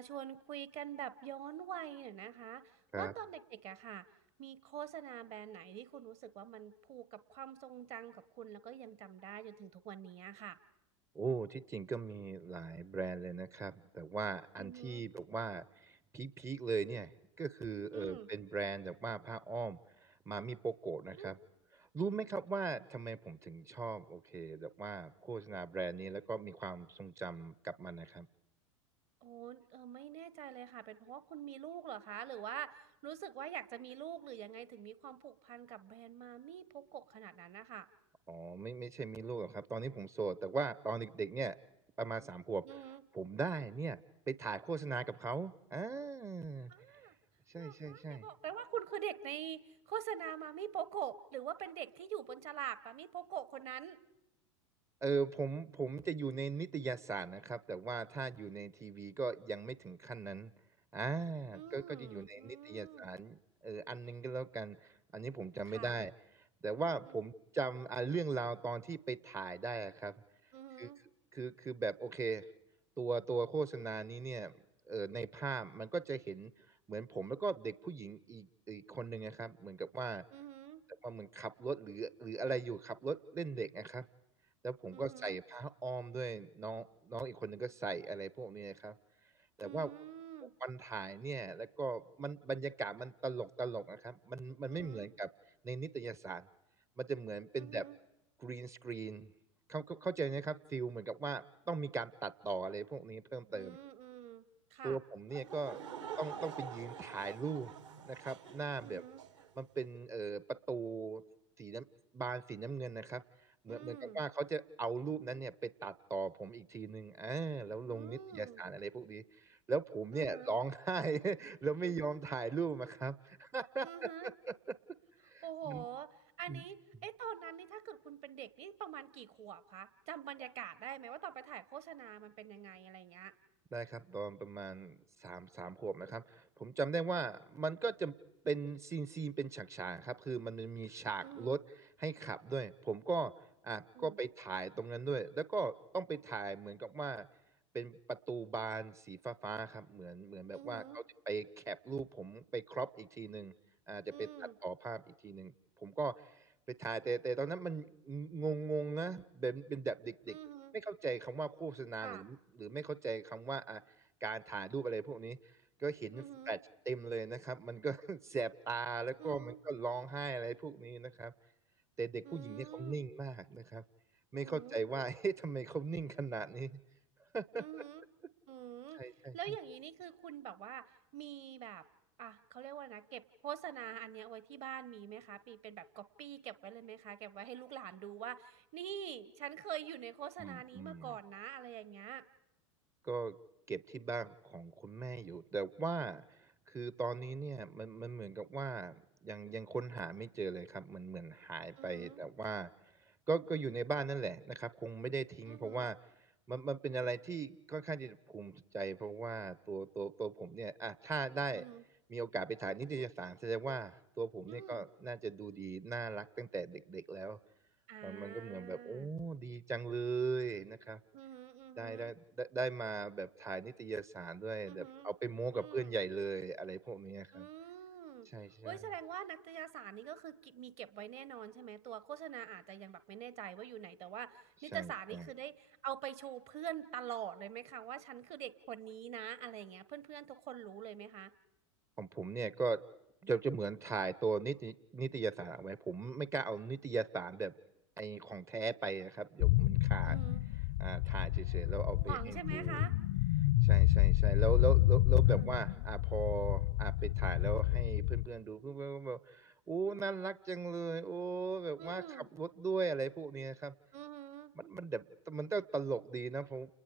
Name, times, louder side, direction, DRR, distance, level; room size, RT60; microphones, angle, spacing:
voice 1, 0.0-4.0 4.4-10.6 14.6-15.0 17.9-18.3 21.2-21.3 29.2-37.9 42.6-43.0 46.7-47.1 47.6-54.0 61.5-63.1 65.7-65.9 67.0-67.2 70.5-71.0 80.3-80.8 84.9-85.4 89.6-90.5 94.7-95.1 97.5-98.0 103.5-104.4 104.7-105.0 105.7-106.0 108.8-109.2 113.7-114.2 117.9-118.6 120.1-120.6 123.8-124.3 125.4-126.1 126.4-133.3 141.2-141.6 143.9-144.2 150.5-151.0 154.1-154.6 160.3-160.8 162.0-162.2 166.1-166.6 169.2-169.6 172.2-173.0 174.3-174.8 177.6-178.0 178.5-179.0 179.3-180.8 181.1-181.8 182.2-192.2 201.8-202.2 205.5-205.9 211.5-211.8 214.4-214.9 217.9-219.1 221.1-222.1 224.7-225.1 225.5-226.0 227.3-228.3 228.6-241.3 250.0-250.4 251.1-252.9 255.3-255.5 261.8-262.3 263.9-264.5, right 11 dB, 40° right, 15 dB, 1.3 m, -46 dB
voice 2, 11.1-17.1 17.4-19.8 20.3-21.4 21.8-28.3 38.3-41.6 42.0-42.6 43.1-44.0 44.3-46.7 47.5-48.3 55.0-60.5 60.9-66.1 66.6-70.1 70.8-70.9 71.3-72.4 73.0-74.5 74.9-76.5 76.9-80.2 81.0-84.0 84.6-88.9 89.6-89.9 90.6-95.3 95.6-96.5 97.0-97.9 98.4-99.3 99.7-103.8 104.8-105.8 106.2-107.7 108.0-109.0 109.6-111.2 111.6-111.9 112.1-113.2 113.6-123.9 125.2-125.8 126.5-126.6 133.7-138.2 138.4-141.6 142.0-143.3 143.6-147.3 147.7-153.5 153.9-155.5 155.8-156.3 156.7-160.4 160.7-163.8 164.2-165.4 165.8-166.6 166.9-171.3 172.0-173.8 174.3-176.8 177.3-177.6 178.9-179.3 190.4-191.2 193.0-193.4 193.7-196.2 196.7-202.7 203.3-206.0 206.5-211.6 212.1-217.4 218.0-221.0 221.8-227.5 228.3-228.8 234.7-235.3 242.0-242.8 243.2-247.5 248.0-250.2 250.8-252.8 253.6-263.7 264.6-266.7, right 4 dB, 15° right, 17 dB, 0.8 m, -39 dB
Laughter / Crowd, 105.3-109.5, right 8 dB, 70° right, 2.6 m, -47 dB
sound 1, 249.4-258.3, left 18 dB, 55° left, 0.8 m, -29 dB
30.0 x 30.0 x 5.0 m, 0.88 s
figure-of-eight pair, 85°, 16 cm